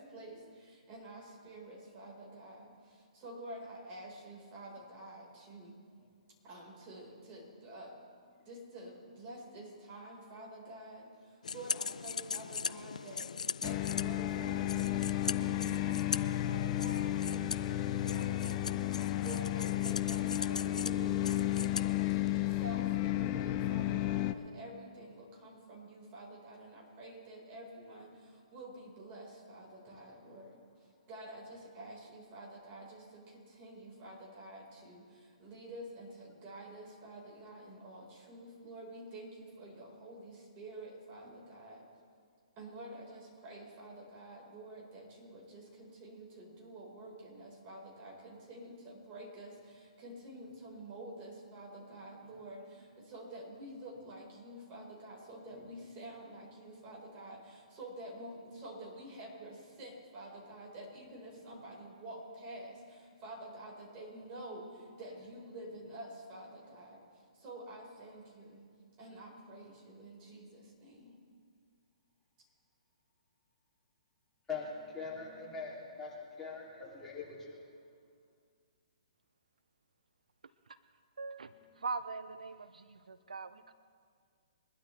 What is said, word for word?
place in our spirits, Father God. So, Lord, I ask you, Father God, to um, to to uh, just to bless this time, Father God. Lord, I pray, Father God, that everything will come from you, Father God, and I pray that everyone will be blessed, Father God, Lord. God, I just ask you, Father God, just to continue, Father God, to lead us and to guide us, Father God, in all truth. Lord, we thank you for your Holy Spirit, Father God. And Lord, I just pray, Father God, Lord, that you would just continue to do a work in us, Father God. Continue to break us. Continue to mold us, Father God, Lord, so that we look like you, Father God, so that we sound like you, Father God, so that when, so that we have your scent, Father God, that even if somebody walked past, Father God, that they know that you live in us, Father God. So I thank you and I praise you in Jesus' name. Pastor Karen, amen. Pastor Karen, if you're able to. Father, in the name of Jesus, God, we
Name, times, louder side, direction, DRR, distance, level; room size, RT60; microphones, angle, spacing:
voice 1, 0.0-5.8 6.4-7.9 8.4-30.6 31.1-41.9 42.6-68.7 69.0-71.2, right 1 dB, 35° right, -3 dB, 4.6 m, -49 dB
sound 1, 11.4-22.7, left 5 dB, 85° left, 0.4 m, -40 dB
sound 2, 13.6-24.3, left 14 dB, 30° left, 0.5 m, -33 dB
voice 2, 55.5-55.9 61.4-61.5 74.5-77.6, left 4 dB, 10° left, -5 dB, 2.9 m, -43 dB
voice 3, 81.2-83.7, right 4 dB, 90° right, 13 dB, 0.5 m, -42 dB
22.5 x 12.5 x 3.3 m, 2.1 s
hypercardioid pair, 140°, 4 cm